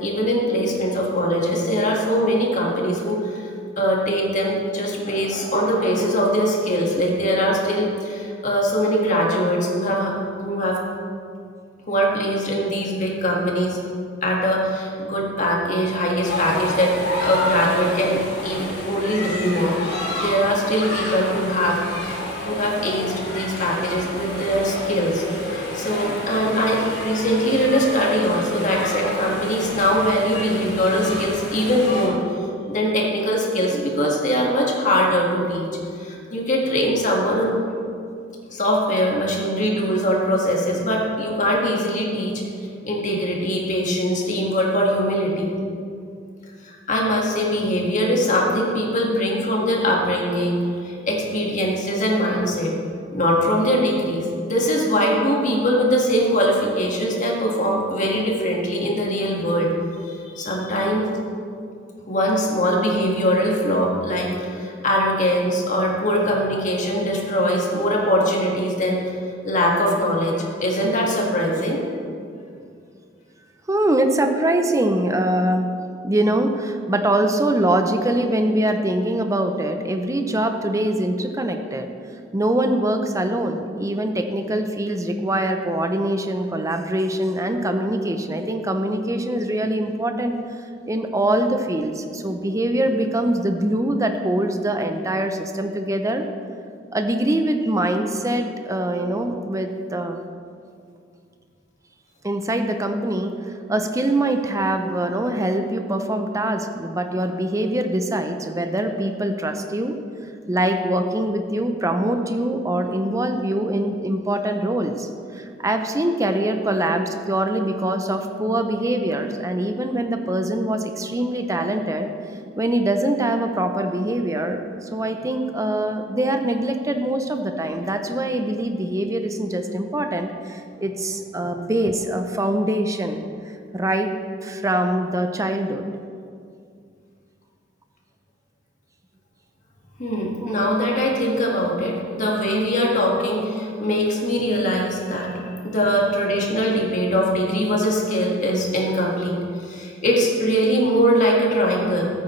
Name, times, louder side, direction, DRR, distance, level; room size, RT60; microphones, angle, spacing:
voice 1, 0.0-3.5 3.8-10.1 10.4-10.8 11.9-13.8 14.2-17.0 17.2-21.8 22.4-32.2 32.7-35.7 36.0-37.6 38.5-42.3 42.8-45.5 46.6-52.7 53.1-59.7 60.0-61.1 62.1-69.0 69.4-71.8 131.4-131.5 140.0-152.1, equal, 45° left, -2 dB, 1.9 m, -22 dB
Swimming Pool, 16.2-32.1, left 1 dB, 65° left, 2.5 m, -30 dB
voice 2, 73.7-75.7 76.0-81.9 82.3-90.6 90.9-96.2 96.9-100.2 102.2-110.0 110.5-122.1 122.6-135.9 140.4-140.5, right 1 dB, 15° right, 6 dB, 0.6 m, -23 dB
14.0 x 8.8 x 3.2 m, 2.3 s
head